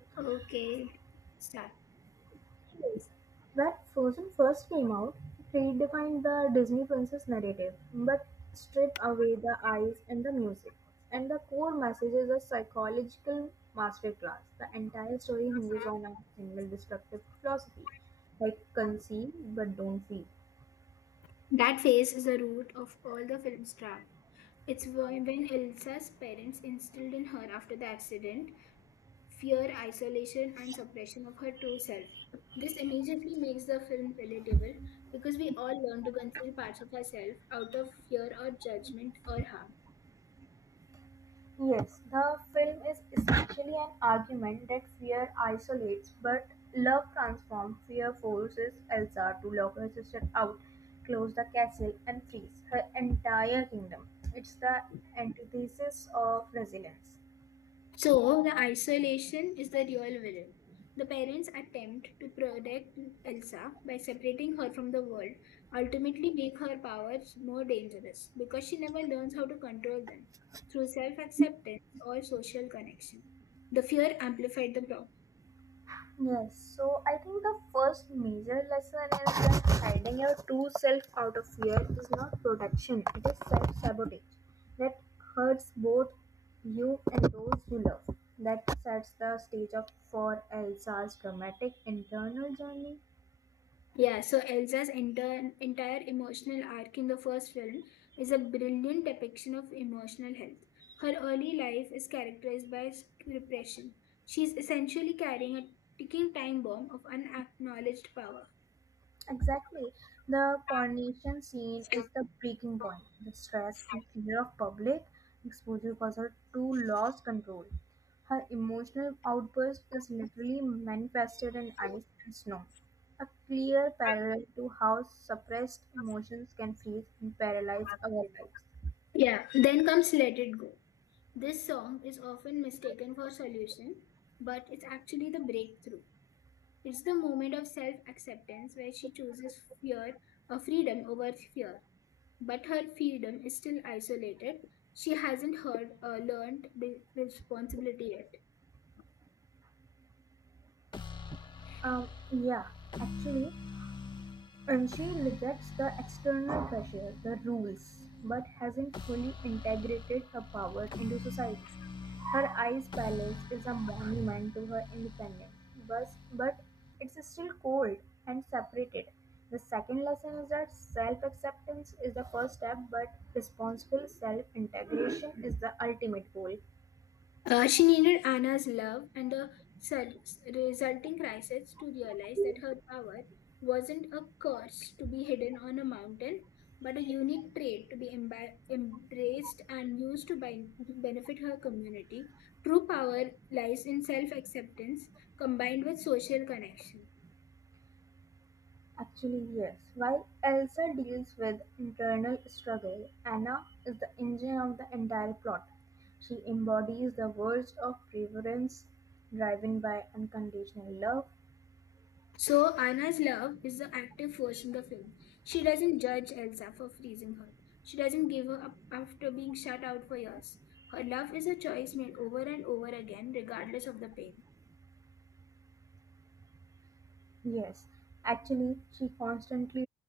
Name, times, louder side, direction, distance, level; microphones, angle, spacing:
voice 1, 0.2-0.9 1.5-1.7 9.7-9.8 15.7-15.9 21.5-24.1 24.4-28.7 29.4-32.1 32.6-34.8 35.1-39.7 58.0-60.5 61.0-70.3 70.7-73.2 73.7-75.1 93.9-97.9 98.2-100.6 101.0-103.9 104.3-105.7 106.0-108.5 110.7-110.8 111.9-112.1 112.8-112.9 113.9-114.0 121.8-122.0 124.0-124.2 127.9-128.0 129.1-130.7 131.4-134.0 134.4-136.0 136.8-140.2 140.5-141.8 142.4-144.7 145.0-148.3 151.7-151.8 177.4-179.6 179.8-183.3 183.6-186.4 186.8-192.3 192.6-195.1 195.4-197.1 212.4-215.1 215.5-217.5 217.9-220.5 220.9-224.3, left 18 dB, 80° left, 0.5 m, -34 dB
voice 2, 3.6-5.1 5.5-8.2 8.7-10.6 11.1-13.5 13.8-17.0 17.4-17.6 18.4-20.2 30.7-30.8 31.7-31.8 32.1-32.2 32.6-33.0 34.5-34.6 41.6-41.9 42.1-46.4 46.7-50.6 51.1-54.0 54.3-54.9 55.2-56.9 71.4-71.5 75.9-76.5 76.8-84.1 84.8-84.9 85.4-86.1 86.6-88.0 88.4-89.9 90.1-93.0 109.3-109.9 110.3-115.0 115.4-116.3 116.5-117.6 118.3-122.0 122.5-122.6 123.5-125.7 125.9-128.5 132.8-132.9 151.8-152.7 153.0-153.5 154.7-157.8 158.2-161.6 162.2-165.5 165.8-166.1 166.3-166.5 167.0-167.1 167.4-168.0 168.3-169.0 169.5-170.7 171.0-173.1 173.3-176.6 182.4-182.6 199.0-205.6 206.3-208.7 209.3-211.2 227.4-227.7 228.2-229.9, right 4 dB, 20° right, 0.9 m, -34 dB
sound 1, 150.9-166.9, left 5 dB, 25° left, 2.0 m, -45 dB
cardioid pair, 110°, 17 cm